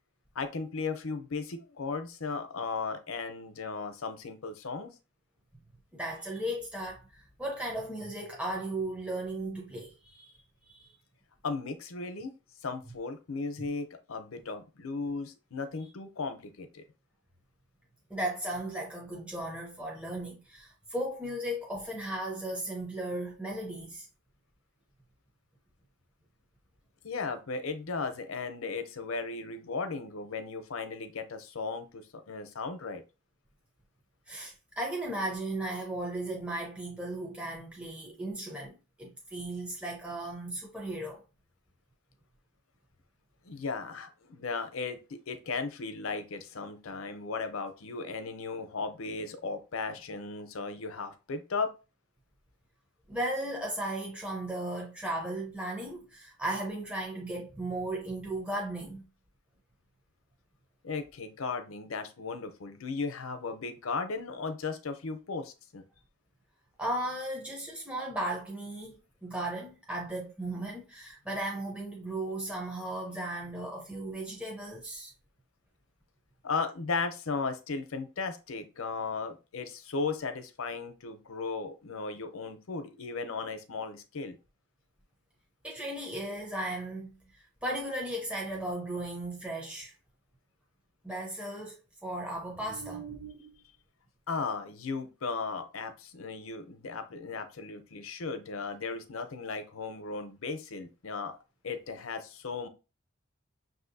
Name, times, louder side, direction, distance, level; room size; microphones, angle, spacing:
voice 1, 0.3-4.9 11.4-12.3 12.6-16.8 27.0-33.0 43.4-51.7 60.8-65.8 76.4-84.4 94.3-101.3 101.6-102.7, left 4 dB, 75° left, 0.6 m, -36 dB
voice 2, 5.9-10.4 10.7-10.9 18.1-24.1 34.3-41.2 53.1-59.1 66.8-75.1 85.6-89.9 91.0-93.5, right 1 dB, 5° right, 0.5 m, -36 dB
6.1 x 2.7 x 2.6 m
head